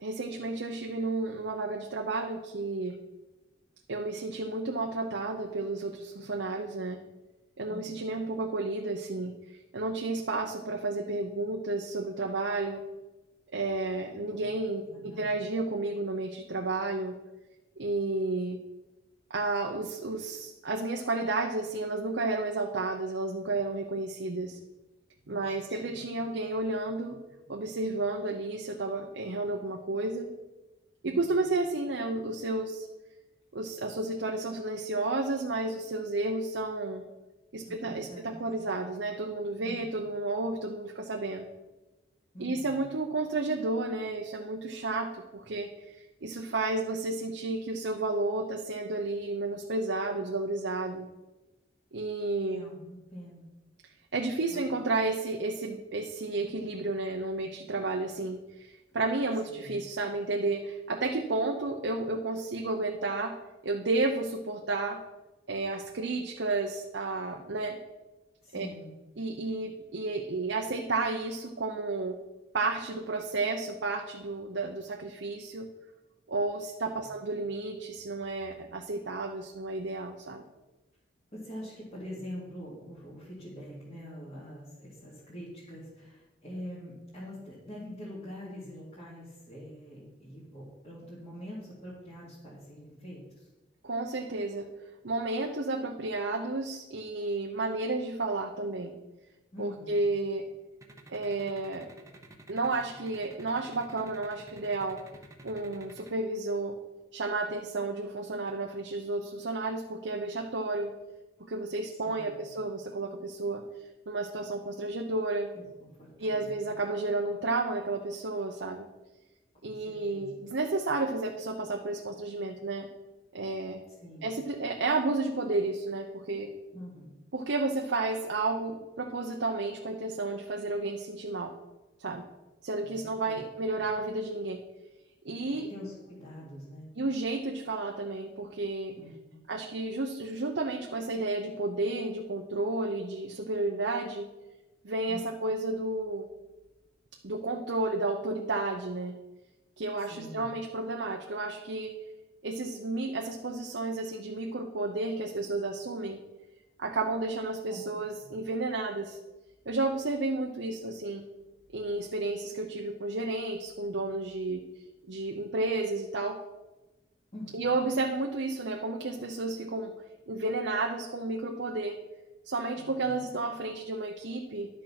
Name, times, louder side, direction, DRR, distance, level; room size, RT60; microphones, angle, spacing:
voice 1, 0.0-3.0 3.9-7.0 7.6-12.8 13.5-17.2 17.8-18.6 19.3-24.6 25.3-27.2 27.5-30.3 31.0-32.9 33.5-37.0 37.5-41.4 42.4-51.1 51.9-52.6 54.1-63.4 63.6-65.0 65.5-67.8 68.5-68.7 69.2-72.2 72.5-75.7 76.3-80.4 93.8-94.7 95.0-98.9 99.6-100.5 101.1-102.0 102.5-105.0 105.4-106.8 107.1-110.9 111.5-113.6 114.1-115.5 116.2-118.9 119.6-122.9 123.3-123.8 124.2-126.5 127.3-131.5 132.0-132.3 132.6-134.6 135.2-135.7 137.0-139.0 139.5-144.3 144.8-146.3 147.2-149.2 149.8-151.9 152.4-156.2 156.8-159.2 159.7-161.3 161.7-164.6 165.1-166.4 167.5-169.9 170.3-172.0 172.4-174.7, right 2 dB, 85° right, 2 dB, 0.8 m, -32 dB
voice 2, 7.7-8.2 14.2-14.4 14.8-15.4 25.3-26.2 31.0-31.4 37.6-38.3 38.6-38.7 39.6-39.9 42.3-42.9 52.5-53.4 54.2-54.6 59.5-59.7 68.4-68.9 76.8-77.0 81.3-93.5 99.5-100.0 112.0-112.5 115.5-115.6 116.0-116.7 119.9-120.3 124.0-124.3 126.7-127.1 132.8-132.9 133.2-133.4 135.4-136.9 139.0-139.4 145.1-145.2 150.1-150.5 157.7-157.8 158.2-158.3 167.3-167.7 172.8-173.1, equal, 35° left, -8 dB, 2.8 m, -45 dB
sound 1, 100.8-106.1, right 2 dB, 15° right, 0.9 m, -51 dB
11.5 x 6.4 x 5.9 m, 1.1 s
head